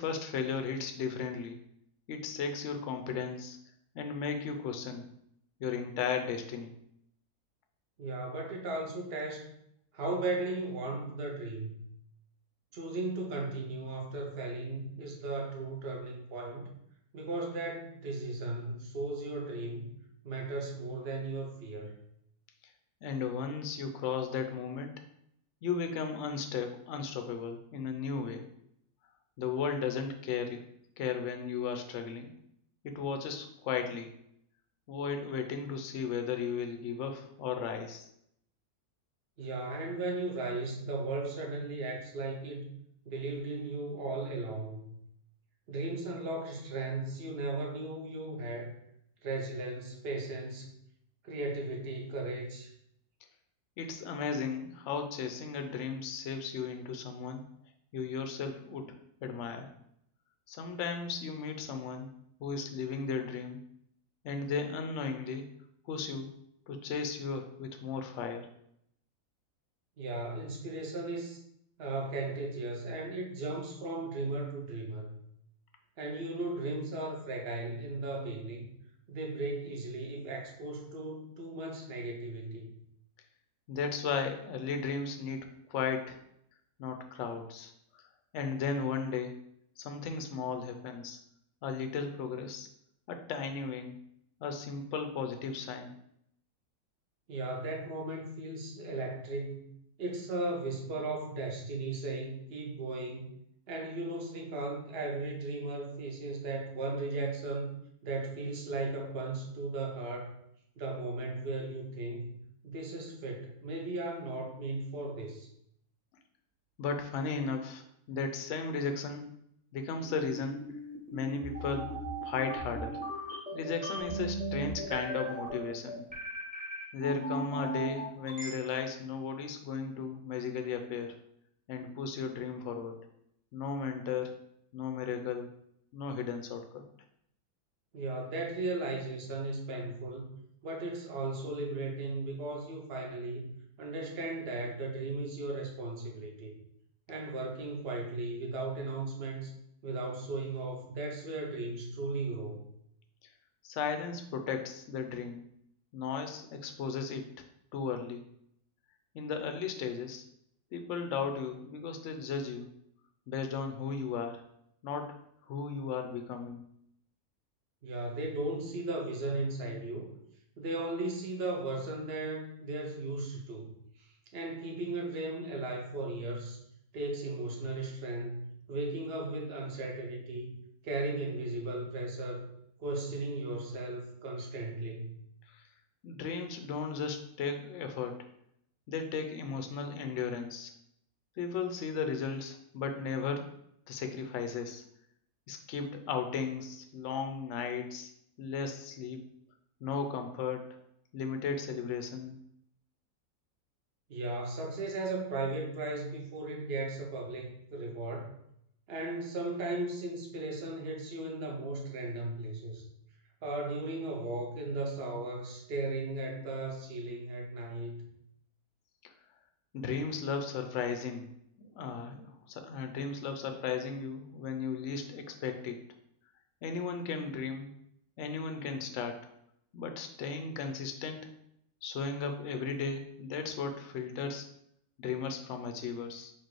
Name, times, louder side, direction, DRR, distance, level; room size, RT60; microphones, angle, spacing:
voice 1, 0.0-1.6 2.1-3.6 3.9-5.0 5.6-6.7 23.0-24.9 25.6-28.4 29.4-30.6 31.0-32.3 32.8-34.1 34.9-38.1 53.8-57.4 57.9-58.9 59.2-59.7 60.5-62.1 62.4-63.6 64.2-65.5 65.9-66.4 66.7-68.5 83.7-86.2 86.8-88.0 88.3-89.3 89.8-91.2 91.6-92.7 93.1-93.9 94.4-95.9 116.8-119.3 119.7-120.6 121.1-121.9 122.2-123.0 123.5-126.0 126.9-131.1 131.7-133.0 133.5-134.4 134.7-135.5 135.9-136.8 153.6-155.4 155.9-157.3 157.7-158.2 159.1-160.2 160.7-162.7 163.3-164.4 164.8-165.2 165.5-166.6 185.5-185.6 186.0-188.3 188.9-190.7 191.4-193.5 193.9-194.8 195.5-198.1 198.4-199.2 199.8-200.8 201.1-202.4 219.7-221.3 221.6-225.8 226.6-227.7 228.2-229.3 229.7-231.2 231.8-234.5 235.0-236.3, left 5 dB, 65° left, 6 dB, 0.8 m, -35 dB
voice 2, 8.0-9.5 9.9-11.8 12.7-16.7 17.1-19.9 20.2-21.9 39.4-42.7 43.1-45.0 45.7-48.7 49.2-50.7 51.2-52.7 70.0-71.4 71.8-75.2 76.0-78.7 79.1-82.8 97.3-99.7 100.0-103.3 103.7-107.7 108.0-110.3 110.8-112.3 112.6-115.5 137.9-140.3 140.6-143.4 143.8-146.5 147.1-149.5 149.8-152.6 167.8-170.1 170.6-173.7 174.0-176.6 176.9-180.5 180.8-182.5 182.8-185.1 204.1-208.3 208.9-212.8 213.4-218.0, right 2 dB, 50° right, 1 dB, 0.9 m, -36 dB
sound 1, 120.1-128.5, right 1 dB, 10° right, 0.7 m, -37 dB
4.5 x 2.6 x 4.5 m, 0.73 s
omnidirectional pair, 1.6 m